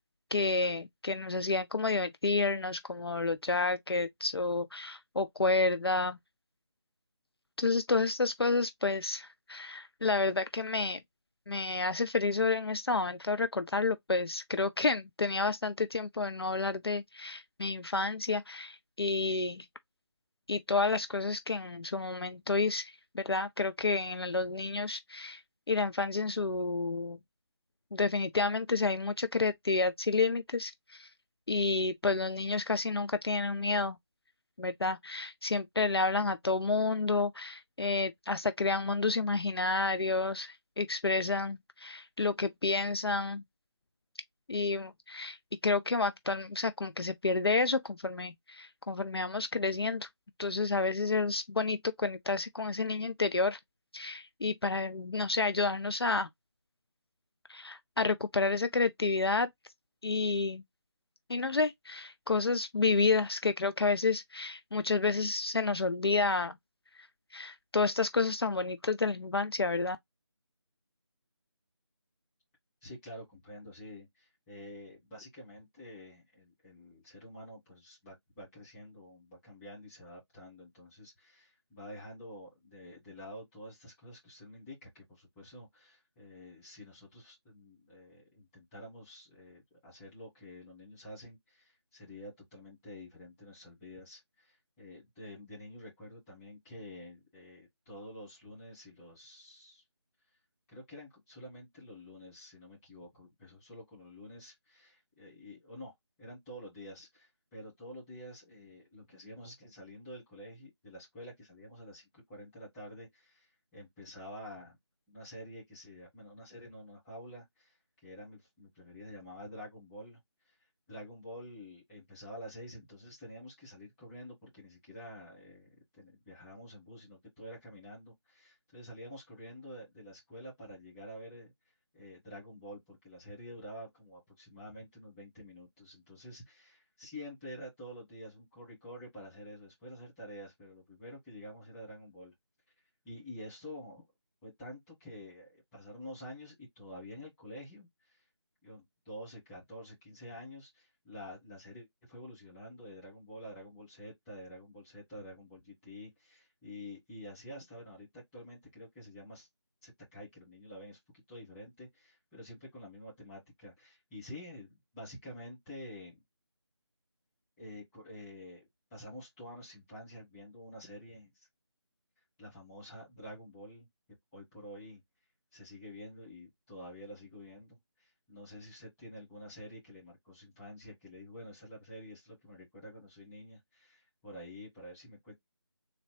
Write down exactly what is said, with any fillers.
que, que nos hacían como divertirnos, como los jackets o, o cuerda. Entonces todas estas cosas, pues la verdad que me, me hace feliz ahora en este momento recordarlo, pues creo que tenía bastante tiempo de no hablar de mi infancia y, y todas las cosas que en su momento hice, ¿verdad? Creo que en los niños y la infancia en su... Definitivamente si hay mucha creatividad sin límites y pues los niños casi nunca tienen miedo, ¿verdad? Siempre le hablan a todo mundo, eh, hasta crean mundos imaginarios, expresan lo que piensan y, y creo que actualmente, o sea, como que se pierde eso conforme, conforme vamos creciendo. Entonces a veces es bonito conectarse con ese niño interior y para, no sé, ayudarnos a, a recuperar esa creatividad y, y no sé, cosas vividas que creo que a veces, muchas veces se nos olvida todas estas cosas tan bonitas de la infancia, ¿verdad? Sí, claro, comprendo, sí. Eh, básicamente el, el ser humano pues va, va creciendo, va cambiando y se va adaptando, entonces va dejando de, de lado todas estas cosas que usted me indica, que por supuesto eh, si nosotros mm, eh, intentáramos eh, hacer lo que los niños hacen, sería totalmente diferente nuestras vidas. Eh, de, de niño recuerdo también que eh, todos los lunes y los creo que eran co- solamente los lunes, si no me equivoco. Empezó solo con los lunes, eh, y- o no, eran todos los días. Pero todos los días eh, lo que hacíamos es que saliendo del colegio, de la escuela, que salíamos a las cinco y cuarenta de la tarde, empezaba una serie que se llama, bueno, una serie, no, una fábula, que era mi, mi preferida, se llamaba Dragon Ball. Dragon Ball empezaba a las seis, entonces teníamos que salir corriendo porque ni siquiera eh, ten- viajábamos en bus, sino que todo era caminando. Entonces salíamos corriendo de, de la escuela para llegar a ver eh, eh, Dragon Ball, porque la serie duraba como aproximadamente unos veinte minutos. Entonces siempre era todos los días un corre y corre para hacer eso, después hacer tareas, pero lo primero que llegamos era Dragon Ball. Y, y esto fue tanto que pasaron los años y todavía en el colegio yo, doce, catorce, quince años, la, la serie fue evolucionando de Dragon Ball a Dragon Ball Z, de Dragon Ball Z a Dragon Ball G T, y, y así hasta, bueno, ahorita actualmente creo que se llama Z Kai, que los niños la ven, es un poquito diferente, pero siempre con la misma temática. Y sí, eh, básicamente eh, co- eh, pasamos toda nuestra infancia viendo una serie, la famosa Dragon Ball, que hoy por hoy se sigue viendo y todavía la sigo viendo. No sé si usted tiene alguna serie que le marcó su infancia, que le dijo, bueno, esta es la serie, esto es lo que me recuerda cuando soy niña, por ahí, para ver si me cuenta.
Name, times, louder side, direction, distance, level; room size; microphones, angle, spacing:
voice 1, 0.3-6.2 7.6-11.0 11.5-19.7 20.5-25.4 25.7-27.2 27.9-31.1 31.5-34.0 34.6-43.4 44.5-45.4 45.6-50.1 50.4-53.6 53.9-56.3 57.5-59.5 60.0-60.6 61.3-66.6 66.9-67.1 67.3-70.0, left 3 dB, 60° left, 0.4 m, -30 dB
voice 2, 72.8-99.8 100.7-114.8 115.1-117.7 118.0-120.2 120.9-125.7 126.0-131.5 131.9-142.3 143.0-144.1 144.4-148.2 148.6-159.5 159.8-161.0 161.3-166.2 167.6-171.5 172.4-173.8 174.3-175.0 175.5-185.3, left 1 dB, 10° left, 1.8 m, -48 dB
3.8 x 2.9 x 3.1 m
figure-of-eight pair, 160°, 15 cm